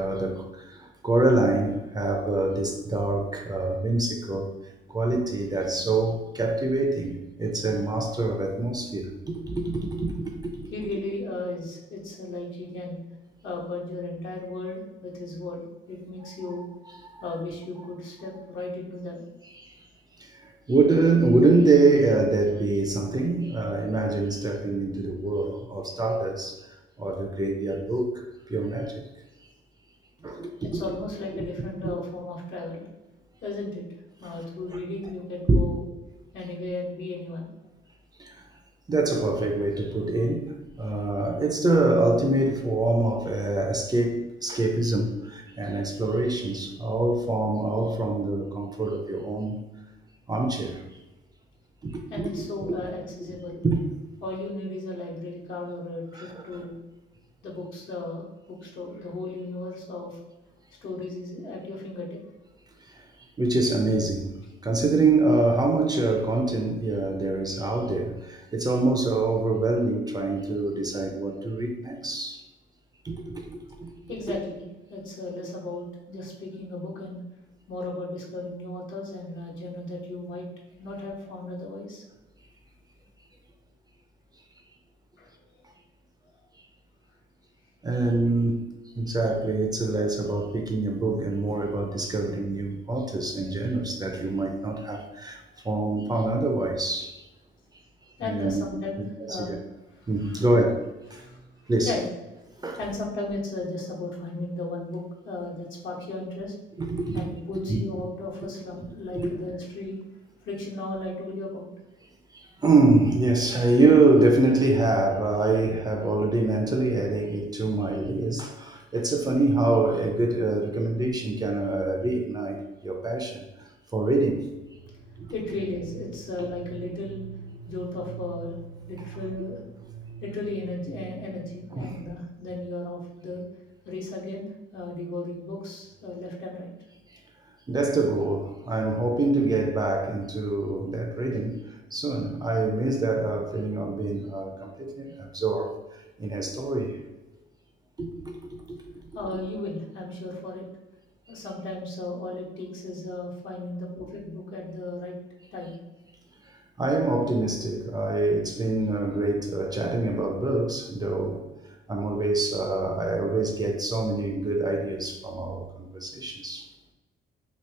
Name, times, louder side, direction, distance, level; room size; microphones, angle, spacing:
voice 1, 0.0-4.5 4.9-10.7 17.0-17.2 19.6-19.8 20.2-26.6 27.0-29.1 30.2-30.8 31.3-31.4 31.8-31.9 35.5-35.6 38.2-38.5 38.9-49.6 50.3-50.8 51.8-52.2 52.7-52.8 53.6-53.8 56.1-56.3 62.9-63.1 63.4-64.3 64.6-72.4 73.0-73.5 73.8-74.1 87.8-88.6 89.0-97.2 98.2-98.6 99.3-99.6 100.1-100.8 101.1-101.2 101.7-101.9 102.6-102.8 106.8-107.3 107.7-107.8 109.2-109.3 112.3-123.5 123.9-124.4 125.2-125.3 131.8-132.0 137.7-147.0 148.0-148.8 156.5-161.4 161.9-166.7, right 2 dB, 20° right, 0.5 m, -25 dB
voice 2, 10.7-13.0 13.4-16.7 17.2-19.2 30.6-32.8 33.4-33.9 34.2-35.8 36.3-37.5 40.2-40.3 40.8-40.9 52.1-53.6 54.2-56.8 57.4-60.2 60.8-62.2 74.1-74.6 74.9-77.2 77.7-80.5 80.8-82.0 85.2-85.3 98.2-99.6 100.0-100.4 101.1-101.5 101.8-102.0 102.8-106.5 107.1-110.0 110.4-111.7 125.3-127.2 127.7-128.6 128.9-129.6 130.2-133.4 133.8-136.7 149.1-150.7 151.3-155.2 155.5-155.7, left 2 dB, 75° left, 1.1 m, -35 dB
sound 1, 124.5-132.3, right 6 dB, 75° right, 0.5 m, -43 dB
2.9 x 2.6 x 3.3 m
cardioid pair, 90°, 20 cm